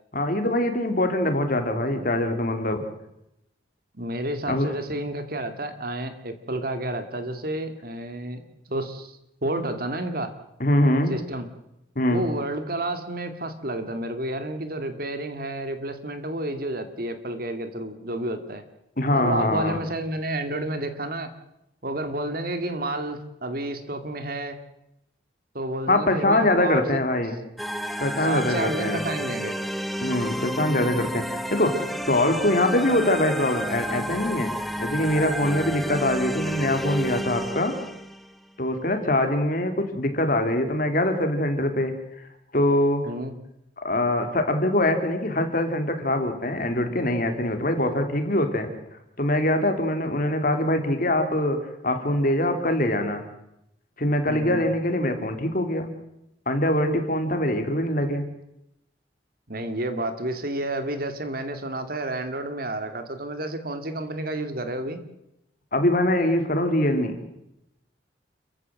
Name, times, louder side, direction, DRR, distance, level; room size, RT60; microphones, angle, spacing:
voice 1, 0.1-2.8 4.5-4.7 10.6-11.2 11.9-12.3 19.0-19.8 25.9-27.4 28.0-29.0 30.0-31.8 32.1-34.5 34.8-37.8 38.6-41.9 42.5-43.1 43.8-48.7 49.2-53.2 54.0-55.9 56.5-58.2 65.7-67.2, left 1 dB, 50° left, 6 dB, 3.3 m, -23 dB
voice 2, 3.9-8.4 8.7-10.3 11.1-11.5 12.1-18.6 19.1-21.3 21.8-24.6 25.5-27.0 28.2-29.6 43.1-43.3 54.3-54.6 59.5-65.0, right 1 dB, 55° right, 8 dB, 2.4 m, -30 dB
sound 1, 27.6-38.3, equal, ahead, 1.1 m, -31 dB
29.5 x 15.5 x 7.8 m, 0.84 s
head